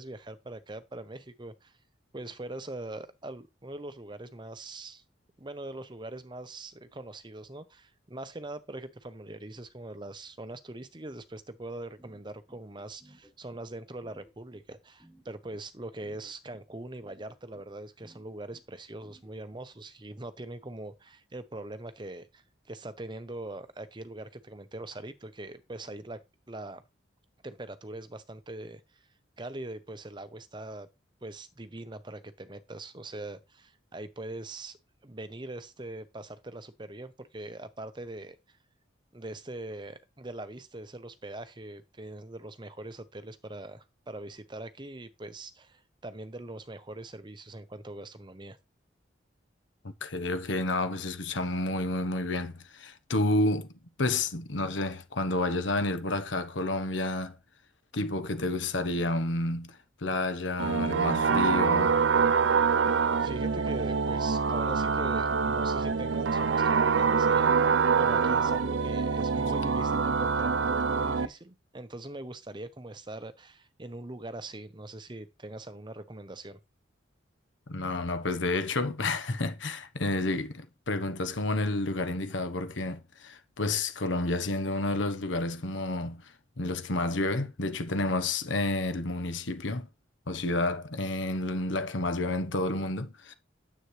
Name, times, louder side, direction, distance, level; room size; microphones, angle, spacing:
voice 1, 0.0-1.7 2.1-5.0 5.4-26.2 26.5-26.8 27.4-28.8 29.4-30.9 31.2-34.8 35.0-38.6 39.1-48.6 63.1-76.6, right 2 dB, 25° right, 0.8 m, -42 dB
sound 1, 12.0-19.6, right 1 dB, 10° right, 5.8 m, -58 dB
voice 2, 50.0-53.7 54.0-57.4 57.9-62.0 77.7-89.9 90.3-93.3, left 2 dB, 75° left, 1.0 m, -30 dB
sound 2, 60.6-71.3, right 5 dB, 80° right, 0.6 m, -25 dB
9.8 x 7.7 x 3.2 m
head